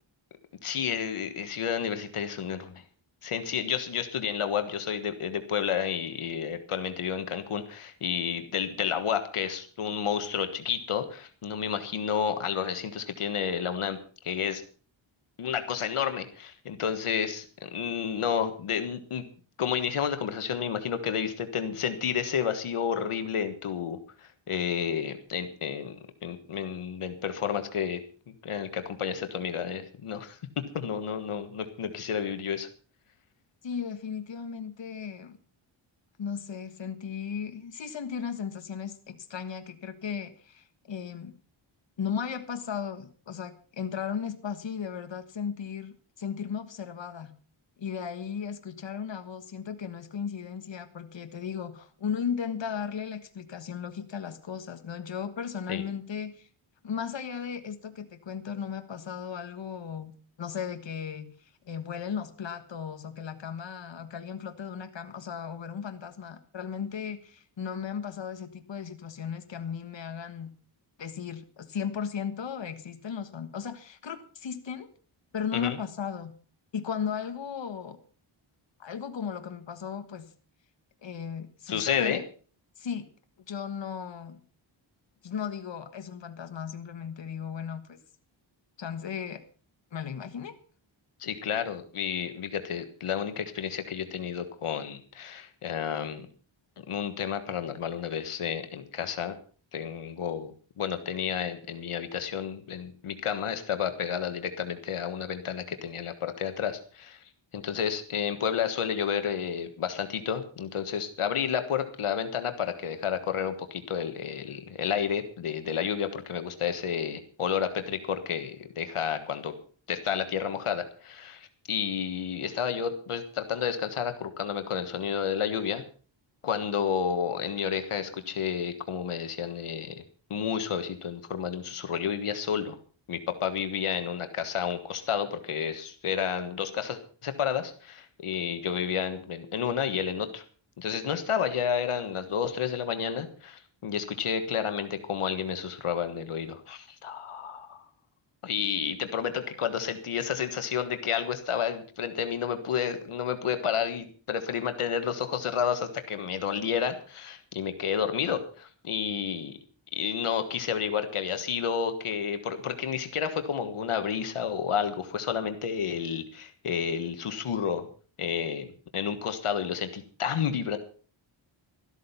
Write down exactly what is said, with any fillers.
Sí, eh, eh, Ciudad Universitaria es un enorme. Sí, sí, yo, yo estudié en la U A P, yo soy de, de Puebla y, y actualmente vivo en Cancún. Y del, de la U A P, que es un monstruo chiquito, no me imagino a los recintos que tiene la UNAM, que es una cosa enorme. Entonces, mm, no, de, mm, como iniciamos la conversación, me imagino que debiste ten- sentir ese vacío horrible en tu eh, en, en, en- en el performance que en el que acompañaste a tu amiga. eh. No, no, no, no, no, no quisiera vivir yo eso. Sí, definitivamente, no sé, sentí, sí sentí una sensación es- extraña que creo que eh, no me había pasado, o sea, entrar a un espacio y de verdad sentir, sentirme observada. Y de ahí escuchar una voz, siento que no es coincidencia, porque te digo, uno intenta darle la explicación lógica a las cosas, ¿no? Yo Sí. personalmente, más allá de esto que te cuento, no me ha pasado algo, no sé, de que eh, vuelen los platos o que la cama, o que alguien flote de una cama, o sea, o ver un fantasma. Realmente no me han pasado ese tipo de situaciones que a mí me hagan decir cien por ciento existen los fantasmas. O sea, creo que existen, pero no me ha Ujú. pasado. Y cuando algo, algo como lo que me pasó, pues eh, sucede, Sucede. sí, yo no, pues, no digo es un fantasma, simplemente digo, bueno, pues chance, me lo imaginé. Sí, claro. Y fíjate, la única experiencia que yo he tenido con em, un tema paranormal una vez eh, en casa, tengo, bueno, tenía en, en mi habitación, en mi cama, estaba pegada directamente a una ventana que tenía en la parte de atrás. Entonces, en Puebla suele llover eh, bastantito, entonces abrí la puerta, la ventana para que dejara correr un poquito el, el, el aire de, de la lluvia, porque me gusta ese olor a petricor que deja cuando está la tierra mojada. Y estaba yo pues tratando de descansar, acurrucándome con el sonido de la lluvia, cuando en mi oreja escuché como me decían eh, muy suavecito en forma de un susurro. Yo vivía solo. Mi papá vivía en una casa a un costado porque es- eran dos casas separadas y yo vivía en, en- en una y él en otra. Entonces no estaba, ya eran las dos, tres de la mañana y escuché claramente como alguien me susurraba en el oído. Y te prometo que cuando sentí esa sensación de que algo estaba enfrente de mí, no me pude, no me pude parar y preferí mantener los ojos cerrados hasta que me doliera y me quedé dormido. Y, y no quise averiguar qué había sido, que, por- porque ni siquiera fue como una brisa o algo, fue solamente el, el susurro eh, en un costado y lo sentí tan vibrante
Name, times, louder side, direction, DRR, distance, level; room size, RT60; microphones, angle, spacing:
voice 1, 0.6-2.8 3.2-14.0 14.2-14.6 15.4-19.2 19.6-28.0 28.4-32.7 55.7-55.8 75.5-75.8 81.7-82.2 91.2-96.3 96.9-99.3 99.7-100.5 100.8-107.2 107.5-119.5 119.9-125.8 126.4-130.0 130.3-132.7 133.1-140.4 140.8-147.8 148.4-159.6 159.9-167.9 168.2-168.7 168.9-170.8, left 8 dB, 85° left, 9 dB, 1.5 m, -31 dB
voice 2, 33.6-35.4 36.2-41.3 42.0-47.3 47.8-56.5 56.8-60.1 60.4-61.3 61.7-70.5 71.0-74.9 75.3-76.3 76.7-78.0 78.8-80.3 81.0-82.2 82.8-83.1 83.5-84.4 85.2-88.0 88.8-89.4 89.9-90.6, left 7 dB, 60° left, 9 dB, 1.5 m, -36 dB
13.5 x 12.5 x 5.6 m, 0.40 s
wide cardioid pair, 85°, 50 cm